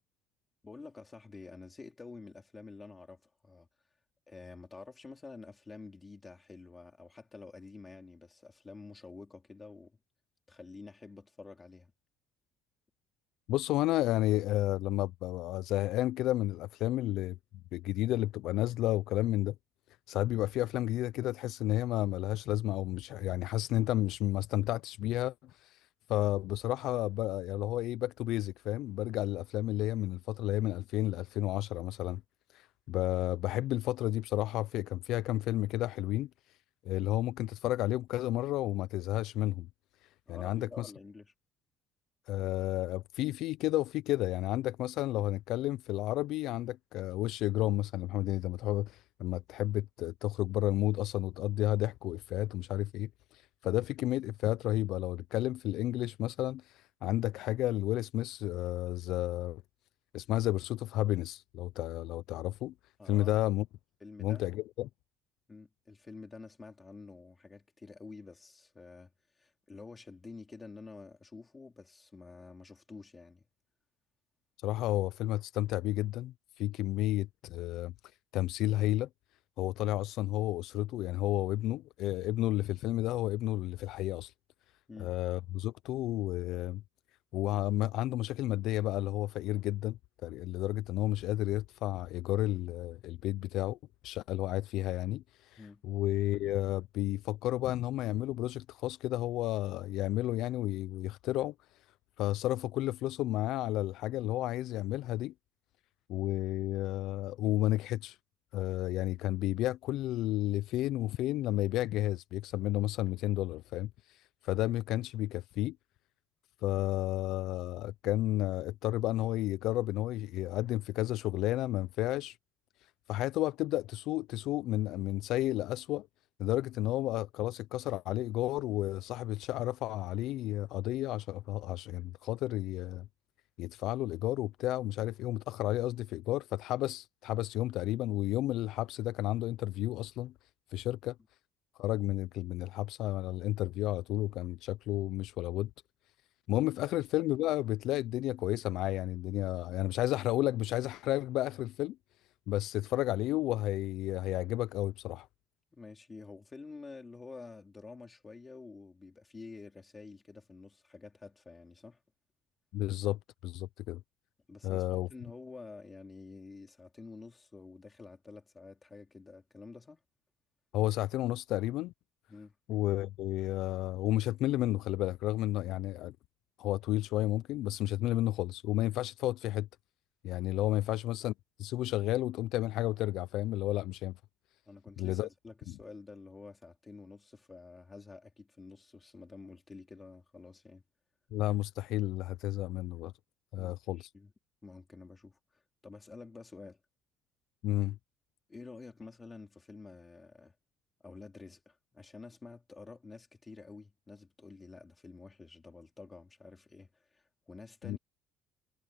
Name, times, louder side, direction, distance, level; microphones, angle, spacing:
voice 1, 0.6-3.7 4.3-10.0 10.5-11.9 40.3-41.3 63.0-63.3 64.0-64.5 65.5-69.1 69.4-73.4 84.9-85.1 95.6-95.8 146.8-146.9 155.7-162.0 164.5-170.0 172.3-172.5 180.7-180.9 184.7-190.8 193.5-194.3 194.6-195.4 195.8-196.8 198.5-200.5 201.0-208.0, left 4 dB, 20° left, 3.9 m, -49 dB
voice 2, 13.5-17.4 17.7-19.6 20.1-25.8 26.1-32.2 32.5-36.3 36.9-39.7 40.3-40.9 42.3-59.6 60.1-62.7 63.1-63.7 64.2-64.9 74.6-77.9 78.3-79.1 79.6-84.3 85.0-86.8 87.3-93.8 94.0-101.5 102.2-105.3 106.1-108.2 108.5-115.8 116.6-122.4 123.1-126.1 126.4-133.1 133.6-140.3 140.7-141.2 141.8-145.7 146.5-152.0 152.5-155.3 162.7-164.0 164.6-165.1 170.7-171.9 172.7-176.1 176.6-179.7 180.2-181.3 181.6-184.2 185.0-185.3 191.3-193.1 193.5-194.1 197.6-198.0 207.8-208.0, left 15 dB, 70° left, 0.4 m, -32 dB
cardioid pair, 145°, 0 cm